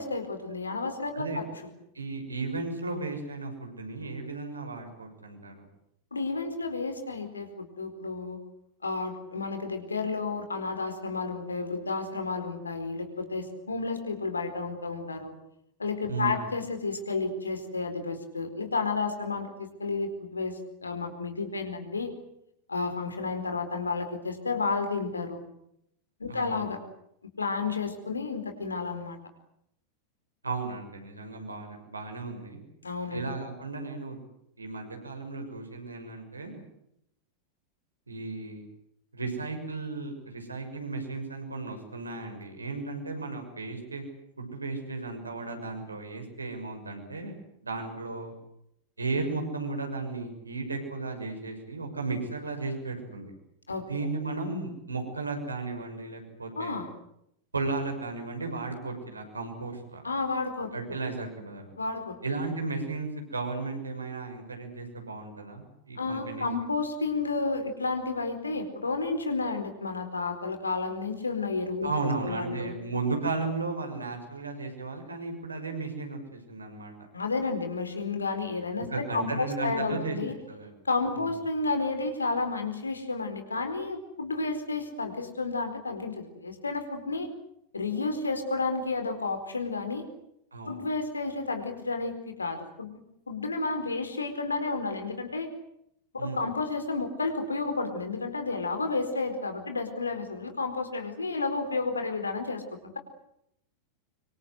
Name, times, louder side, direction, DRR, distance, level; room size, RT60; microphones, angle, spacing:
voice 1, 0.0-1.5 6.1-8.4 8.8-15.3 15.8-22.1 22.7-25.4 26.2-26.8 27.4-29.2 32.8-33.2 53.7-53.9 56.6-56.9 60.0-60.7 61.8-62.2 66.0-72.7 77.1-80.3 80.8-87.3 87.7-90.1 90.6-95.5 96.1-103.0, left 3 dB, 75° left, 7 dB, 4.3 m, -31 dB
voice 2, 1.9-5.6 16.1-16.4 26.3-26.7 30.4-32.6 33.1-34.2 34.6-36.6 38.1-38.6 39.1-44.0 44.4-47.3 47.6-48.3 49.0-53.3 53.9-56.8 57.5-60.0 60.7-61.7 62.2-66.5 71.8-76.9 78.9-80.2 80.5-80.7 81.1-81.3 90.5-90.8 96.2-96.4, right 3 dB, 80° right, 4 dB, 6.7 m, -35 dB
25.5 x 25.0 x 8.0 m, 0.77 s
figure-of-eight pair, 90°, 0 cm